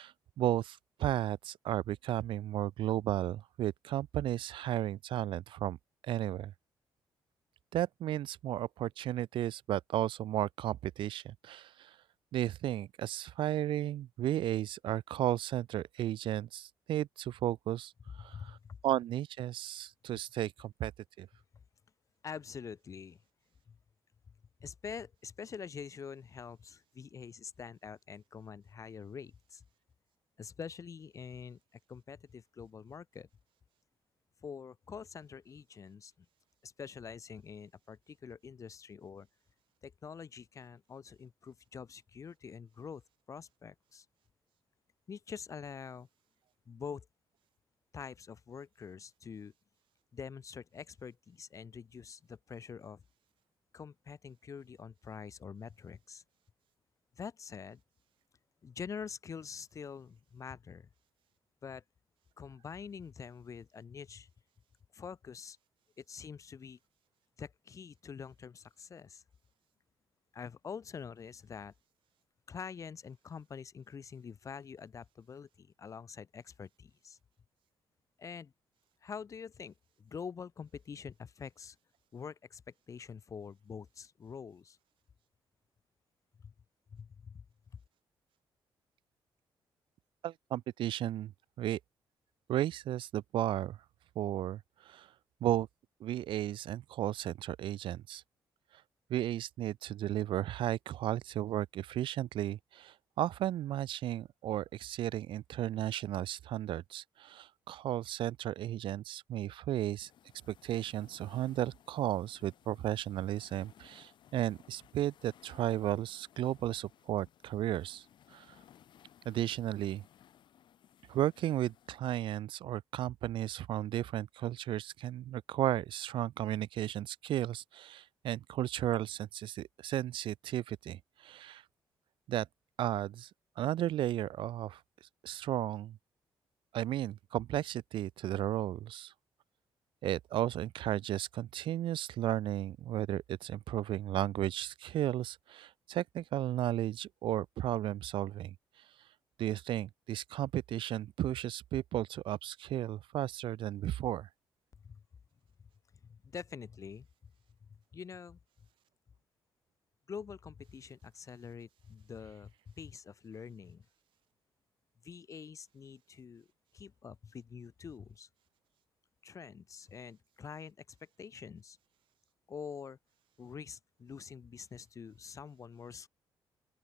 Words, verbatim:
Both paths are becoming more global, with companies hiring talent from anywhere. That means more opportunities but also more competition. Do you think aspiring V As or call center agents need to focus on niches to stay competitive? Absolutely. Spe- specialization helps V As stand out and command higher rates, especially in a competitive global market. For call center agents, specializing in a particular industry or technology can also improve job security and growth prospects. Niches allow both types of workers to demonstrate expertise and reduce the pressure of competing purely on price or metrics. That said, general skills still matter, but combining them with a niche focus, it seems to be the key to long-term success. I've also noticed that clients and companies increasingly value adaptability alongside expertise. And how do you think global competition affects work expectation for both roles? Well, competition ra- raises the bar for both V As and call center agents. V As need to deliver high quality work efficiently, often matching or exceeding international standards. Call center agents may face expectations to handle calls with professionalism and speed that rivals global support careers. Additionally, working with clients or companies from different cultures can require strong communication skills and cultural sensi- sensitivity. That adds another layer of s- strong, I mean, complexity to the roles. It also encourages continuous learning, whether it's improving language skills, technical knowledge, or problem solving. Do you think this competition pushes people to upskill faster than before? Definitely. You know, global competition accelerates the pace of learning. V As need to keep up with new tools, trends, and client expectations, or risk losing business to someone more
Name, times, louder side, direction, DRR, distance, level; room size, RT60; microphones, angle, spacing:
voice 1, 0.0-5.8 6.0-6.5 7.7-12.0 12.3-17.9 18.2-18.6 18.8-20.9 21.2-21.3 90.2-91.3 91.6-91.8 92.5-93.8 94.2-95.1 95.4-95.7 96.0-98.2 99.1-110.1 110.5-118.0 118.3-118.6 119.3-120.0 121.1-131.6 132.3-132.5 132.8-133.3 133.6-134.8 135.2-136.0 136.7-139.1 140.0-148.5 149.4-154.3, right 13 dB, 80° right, 0.6 m, -34 dB
voice 2, 18.2-18.8 22.2-23.2 23.7-23.8 24.6-29.6 30.4-31.6 31.9-33.3 34.4-36.1 36.6-39.3 39.8-43.0 43.3-44.0 45.1-46.1 46.7-47.1 47.9-49.5 50.1-53.0 53.7-56.2 57.2-57.8 58.6-60.9 61.6-61.8 62.4-64.3 64.9-65.6 66.0-66.8 67.4-69.2 70.3-71.7 72.5-77.2 78.2-78.5 79.0-81.7 82.1-82.6 82.9-84.8 86.4-86.5 86.9-87.4 154.8-155.0 156.0-157.1 157.6-158.4 160.1-163.8 165.0-166.5 166.7-168.3 169.2-170.8 171.2-171.8 172.5-173.0 173.4-176.1, left 6 dB, 40° left, 1.7 m, -46 dB
sound 1, 110.0-122.0, left 10 dB, 70° left, 1.8 m, -62 dB
open air
cardioid pair, 140°, 8 cm